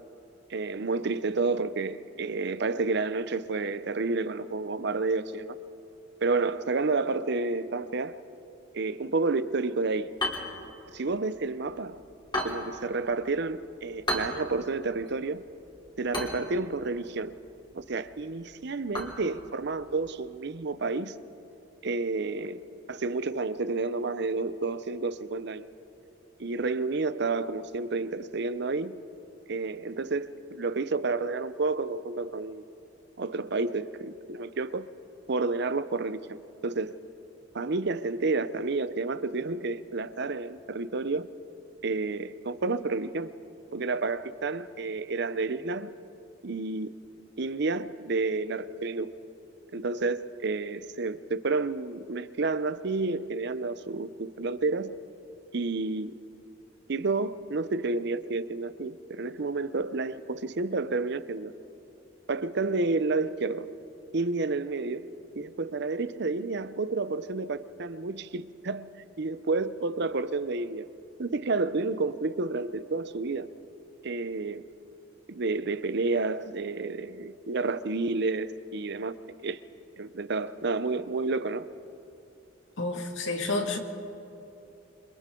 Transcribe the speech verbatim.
Eh, muy triste todo porque eh, parece que la noche fue terrible con los bombardeos y demás. Pero bueno, sacando la parte tan fea, eh, un poco lo histórico de ahí. Si vos ves el mapa, como que se repartieron eh, la misma porción de territorio, se la repartieron por religión. O sea, inicialmente formaban todos un mismo país eh, hace muchos años, estoy teniendo más de doscientos cincuenta años. Y Reino Unido estaba como siempre intercediendo ahí. Eh, entonces, lo que hizo para ordenar un poco, en conjunto con otros países, que no me equivoco, fue ordenarlos por religión. Entonces, familias enteras, amigos y demás se tuvieron que desplazar en el territorio eh, conforme a su religión. Porque era Pakistán, eh, eran del Islam, y India de la religión hindú. Entonces, eh, se, se fueron mezclando así, generando sus, sus fronteras, y quedó, no sé si hoy en día sigue siendo así, pero en ese momento la disposición terminó siendo Pakistán del lado izquierdo, India en el medio, y después a la derecha de India otra porción de Pakistán muy chiquita, y después otra porción de India. Entonces, claro, tuvieron conflictos durante toda su vida, eh, de, de peleas, de, de guerras civiles y demás, eh, enfrentados. Nada, muy, muy loco, ¿no? Uf, sí, yo, yo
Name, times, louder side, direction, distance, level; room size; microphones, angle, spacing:
voice 1, 0.5-5.6 6.2-8.2 8.7-10.1 10.9-12.0 12.4-15.4 16.0-17.4 17.7-21.1 21.8-22.6 22.9-25.6 26.4-29.0 29.5-32.6 33.2-34.9 35.3-37.0 37.5-41.3 41.8-43.3 43.7-45.9 46.4-46.9 47.4-49.1 49.7-55.0 55.5-56.2 56.9-61.5 62.3-63.7 64.1-70.9 71.2-73.5 74.0-74.7 75.3-79.2 79.4-79.6 80.0-81.7, right 3 dB, 60° right, 0.7 m, -30 dB
sound 1, 10.1-20.2, left 1 dB, 25° left, 3.3 m, -38 dB
voice 2, 82.8-83.8, left 2 dB, 80° left, 2.1 m, -30 dB
28.0 x 25.0 x 3.8 m
head